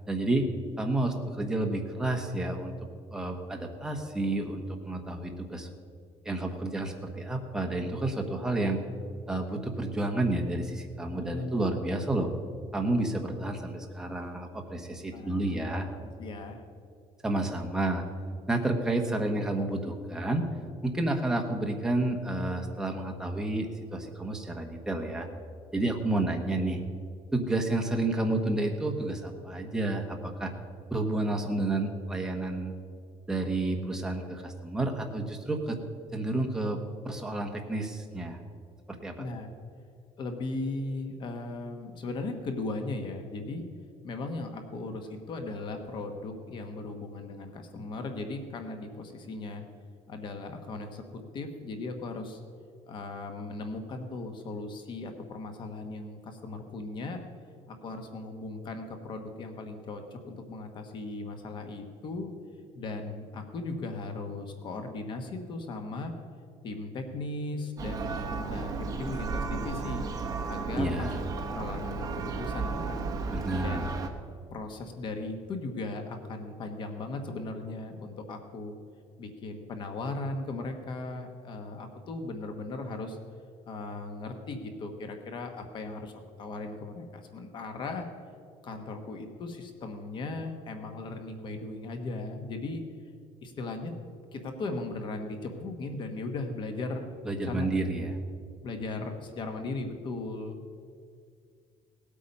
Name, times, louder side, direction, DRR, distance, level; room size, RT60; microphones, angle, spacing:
voice 1, 0.1-0.5 0.8-2.7 3.1-5.7 6.2-8.8 9.3-12.3 12.7-15.9 17.2-18.0 18.5-20.5 20.8-25.3 25.7-26.8 27.3-30.5 30.9-32.7 33.3-35.8 36.1-38.4 38.9-39.1 70.8-71.2 73.3-73.9 97.2-98.1, right 2 dB, 5° right, 2 dB, 1.1 m, -30 dB
voice 2, 11.1-11.6 15.1-15.4 16.0-16.6 39.2-39.5 40.2-43.6 44.0-49.6 50.1-51.0 51.3-52.4 52.9-57.2 57.7-62.3 62.7-66.1 66.6-70.0 70.5-72.1 72.4-73.1 73.6-73.8 74.5-78.8 79.2-83.2 83.7-88.1 88.6-92.9 93.4-93.9 94.3-97.1 97.4-97.7 98.6-100.6, left 2 dB, 40° left, 5 dB, 1.2 m, -37 dB
Church bell, 67.8-74.1, right 4 dB, 30° right, 1.0 m, -34 dB
17.5 x 8.5 x 5.4 m, 2.3 s
cardioid pair, 170°, 12 cm